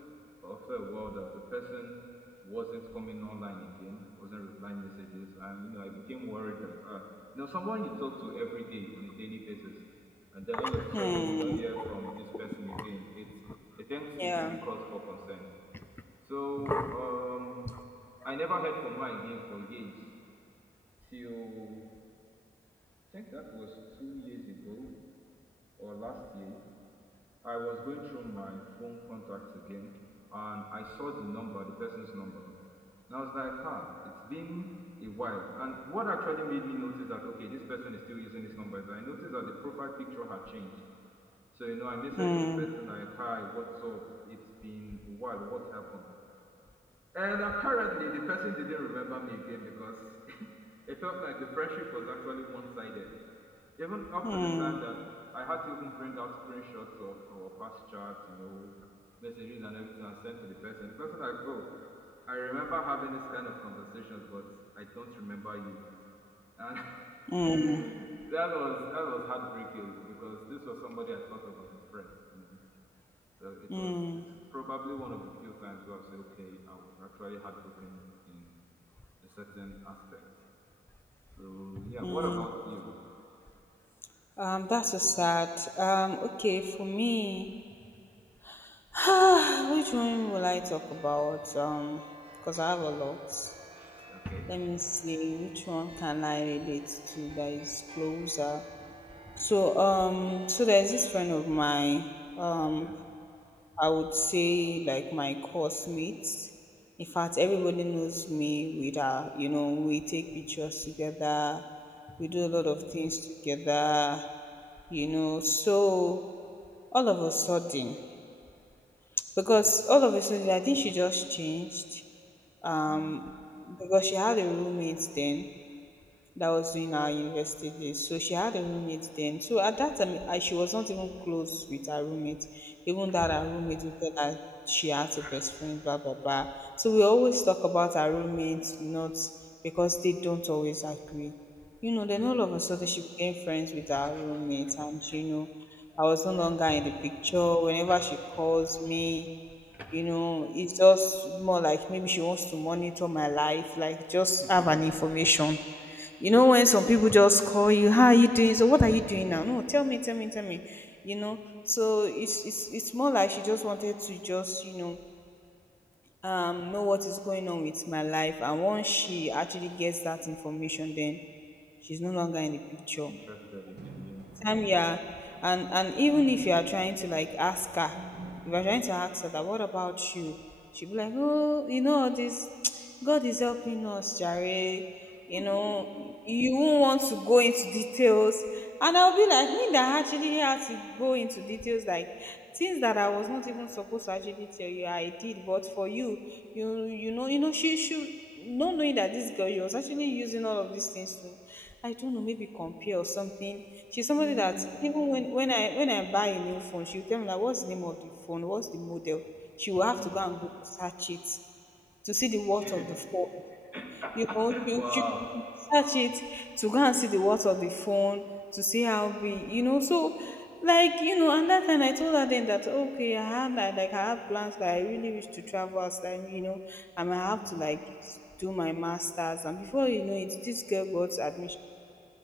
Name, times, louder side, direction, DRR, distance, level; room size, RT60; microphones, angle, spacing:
voice 1, 0.4-2.0 2.4-7.0 7.3-9.7 10.3-13.3 13.8-15.5 16.2-17.7 18.2-19.9 21.1-21.8 23.1-24.9 25.8-26.6 27.4-29.9 30.3-32.5 33.1-34.7 35.0-40.7 41.5-46.1 47.1-50.5 50.9-53.1 53.8-55.0 55.3-58.7 59.2-61.6 62.3-64.4 64.8-65.8 66.6-67.1 67.4-72.6 73.4-74.2 74.5-78.6 79.2-80.2 81.4-82.9 93.8-94.5 102.8-102.9 112.1-113.0 122.9-123.3 133.1-133.4 135.2-135.4 142.1-142.3 143.9-144.2 144.7-145.2 149.7-149.9 154.6-154.7 156.2-156.4 173.1-174.3 185.3-186.0 204.2-204.8 209.9-210.3 212.6-212.8 213.7-215.2 227.3-227.7, equal, 10° right, -1 dB, 2.4 m, -40 dB
voice 2, 10.9-11.6 12.7-12.8 14.2-14.6 16.7-16.9 42.2-42.6 54.2-54.8 67.3-67.8 73.7-74.2 82.0-82.4 84.4-87.5 88.4-92.0 92.5-93.5 94.5-98.6 99.4-102.1 102.4-102.9 103.8-106.5 107.0-111.6 112.2-114.3 114.9-116.2 116.9-118.0 119.2-122.0 122.6-123.2 123.6-125.5 126.4-134.4 134.7-139.3 139.7-141.3 141.8-145.5 146.0-149.3 149.9-155.6 155.9-161.4 161.7-165.0 166.2-171.2 171.8-172.6 172.9-173.1 174.4-178.0 178.5-180.4 180.7-184.8 185.3-185.8 186.3-198.1 198.4-203.6 203.9-204.6 204.8-209.2 209.6-211.4 212.0-212.9 213.1-213.3 214.2-215.0 215.7-218.2 218.5-231.6, left 1 dB, 15° left, 9 dB, 0.8 m, -28 dB
sound 1, 89.6-101.4, right 2 dB, 35° right, 1.3 m, -51 dB
sound 2, 173.7-178.7, right 3 dB, 85° right, 1.4 m, -48 dB
17.5 x 15.5 x 4.3 m, 2.7 s
cardioid pair, 55°, 17 cm